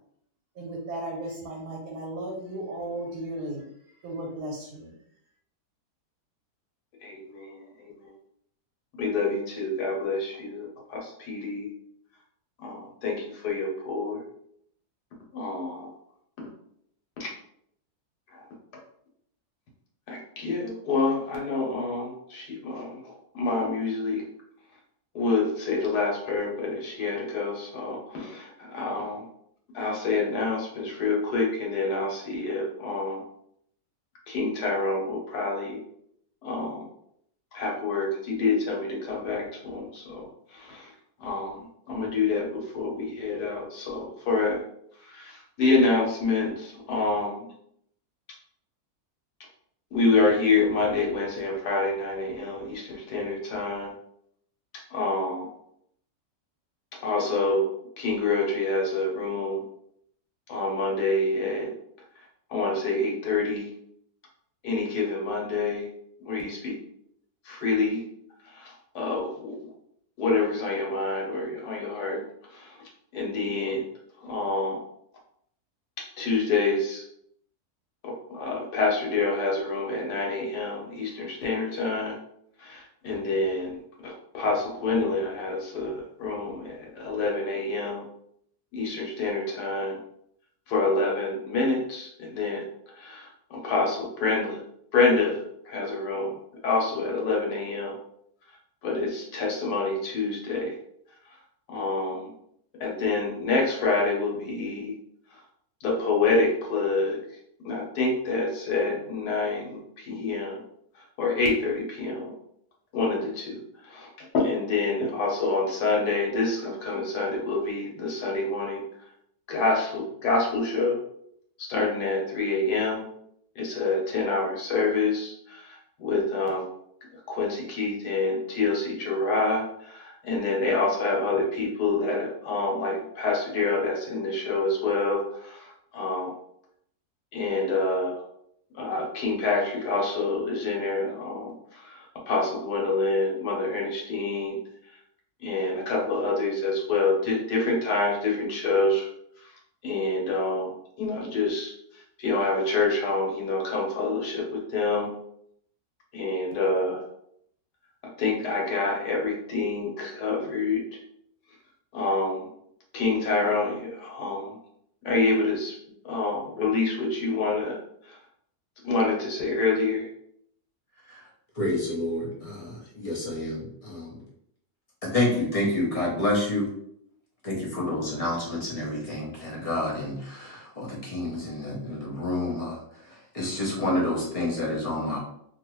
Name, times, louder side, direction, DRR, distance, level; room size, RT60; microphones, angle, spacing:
voice 1, 0.5-4.9, right 1 dB, 80° right, -2 dB, 1.3 m, -35 dB
voice 2, 7.0-7.9 8.9-11.7 12.6-14.2 15.3-15.9 17.2-17.3 18.3-18.4 20.1-23.0 23.3-24.2 25.1-29.3 29.7-33.2 34.3-35.8 36.4-36.9 37.5-40.9 41.2-44.6 45.0-47.5 49.9-53.9 54.9-55.5 57.0-57.7 58.0-59.6 60.5-61.7 62.5-63.7 64.6-65.9 66.3-66.8 67.4-68.0 68.5-69.6 70.2-72.2 72.5-72.8 73.1-73.8 74.2-74.8 76.2-77.0 78.0-82.2 82.6-88.1 88.7-90.0 90.7-92.6 92.9-94.6 94.9-96.3 96.6-98.0 98.8-100.7 101.7-102.3 102.8-104.9 105.8-107.2 107.6-110.6 110.9-112.3 112.9-118.8 119.5-121.0 121.6-123.0 123.6-126.7 127.3-136.3 137.3-138.2 138.7-144.6 145.4-149.1 149.4-149.5 149.8-150.7 151.0-155.1 156.1-157.0 158.2-161.0 161.9-162.5 162.9-164.6 165.0-165.7 166.0-168.2 168.8-170.1, left 3 dB, 80° left, -1 dB, 1.4 m, -27 dB
voice 3, 171.6-174.1 175.0-176.7 177.4-182.8 183.3-185.2, left 1 dB, 40° left, -4 dB, 0.5 m, -28 dB
2.9 x 2.4 x 3.0 m, 0.70 s
omnidirectional pair, 1.7 m